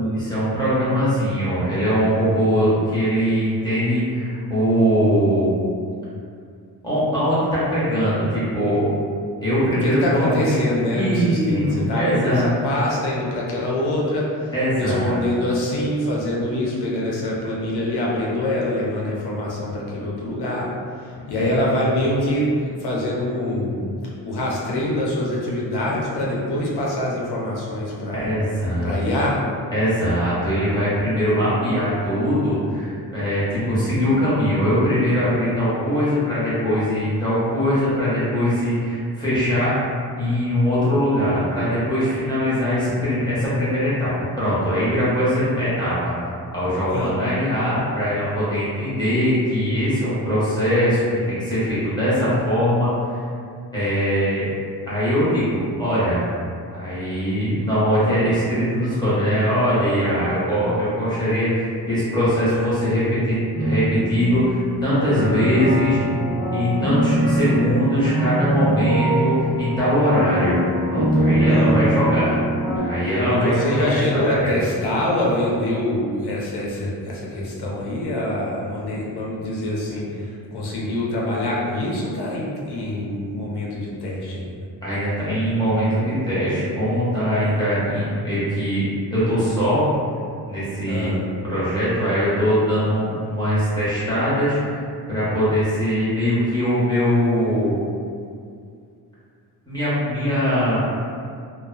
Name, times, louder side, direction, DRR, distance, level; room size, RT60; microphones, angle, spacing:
voice 1, 0.0-5.5 6.8-8.9 9.4-10.7 10.9-12.5 14.5-15.2 21.4-21.6 28.1-29.0 29.7-39.8 40.2-44.1 44.4-46.1 46.5-53.2 53.7-54.5 54.9-56.2 56.7-66.0 66.5-70.6 70.9-72.4 72.7-74.5 84.8-89.9 90.5-94.8 95.1-97.8 99.7-100.8, equal, 10° left, -12 dB, 0.7 m, -21 dB
voice 2, 9.8-20.7 21.0-23.9 24.2-28.3 28.8-29.4 46.9-47.1 71.5-71.9 73.3-84.5 90.9-91.2, left 1 dB, 65° left, -4 dB, 0.7 m, -25 dB
sound 1, 63.5-72.8, right 1 dB, 65° right, 0.7 m, -23 dB
2.4 x 2.3 x 2.3 m, 2.3 s
wide cardioid pair, 165°, 41 cm